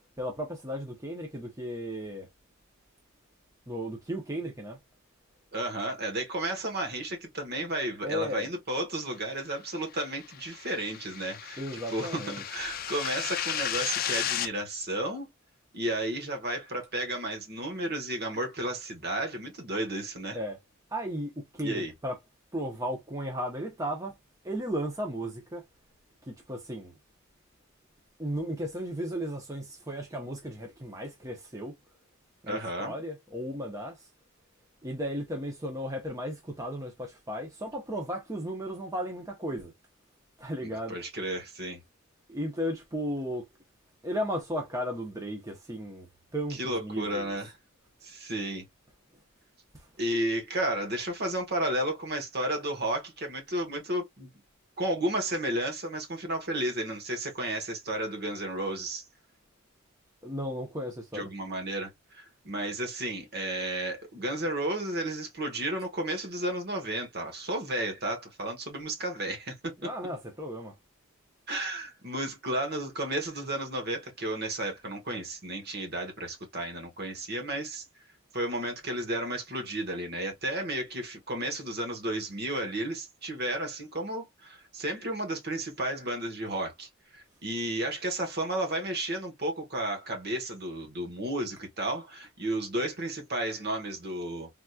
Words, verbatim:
pela própria cidade do Kendrick do que do, do que o Kendrick, né? Aham, é, daí começa uma rixa que também vai, ela vai É, indo para outros lugares absolutamente diferentes, né? Tipo, exatamente. começa com um negócio que é admiração, e aí já vai para pega mais números e amor pela cidade, é muito doido isso, né? É. Aí o E Kendrick, aí? pra provar o quão errado ele tava, ele lança a música que, tipo assim, no- em questão de visualizações, foi acho que a música de rap que mais cresceu na Aham. história, ou uma das. E daí ele também se tornou o rapper mais escutado no Spotify, só pra provar que os números não valem muita coisa, tá ligado? Pode crer, sim. Então, tipo, ele amassou a cara do Drake, assim, em Que tantos loucura, né? níveis. Sim. E, cara, deixa eu fazer um paralelo com uma história do rock que é muito, muito, com alguma semelhança, mas com um final feliz ainda. Não sei se você conhece a história do Guns N' Roses Não, não conheço a de história. alguma maneira. Mas, assim, é, o Guns N' Roses, eles explodiram no começo dos anos noventa. Ó. Sou velho, tá? Tô falando sobre música velha. Ah, não, sem problema. Música lá no começo dos anos noventa, que eu nessa época não conheci, nem tinha idade pra escutar ainda, não conhecia, mas foi o momento que eles deram uma explodida ali, né? E até meio que fi- começo dos anos dois mil ali, eles tiveram assim como sempre uma das principais bandas de rock. E acho que essa fama ela vai mexendo um pouco com a cabeça do, do músico e tal. E os dois principais nomes do,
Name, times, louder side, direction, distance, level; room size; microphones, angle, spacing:
voice 1, 0.2-2.3 3.7-4.8 8.0-8.5 11.6-12.6 20.3-20.6 20.9-22.2 22.5-24.1 24.4-25.6 26.3-26.9 28.2-31.7 32.4-34.1 34.8-39.7 40.4-41.0 42.3-43.5 44.0-46.1 46.3-47.4 60.2-61.3 69.8-70.7, equal, 15° right, 0.8 m, -35 dB
voice 2, 5.5-11.6 11.9-15.3 15.7-20.4 21.6-21.9 32.5-32.9 40.6-41.8 46.5-47.6 48.0-48.6 50.0-54.3 54.8-59.0 61.1-69.7 71.5-77.8 78.3-94.5, right 1 dB, 50° right, 1.2 m, -33 dB
sound 1, 10.0-14.5, left 9 dB, 45° left, 0.5 m, -34 dB
3.5 x 2.9 x 2.3 m
head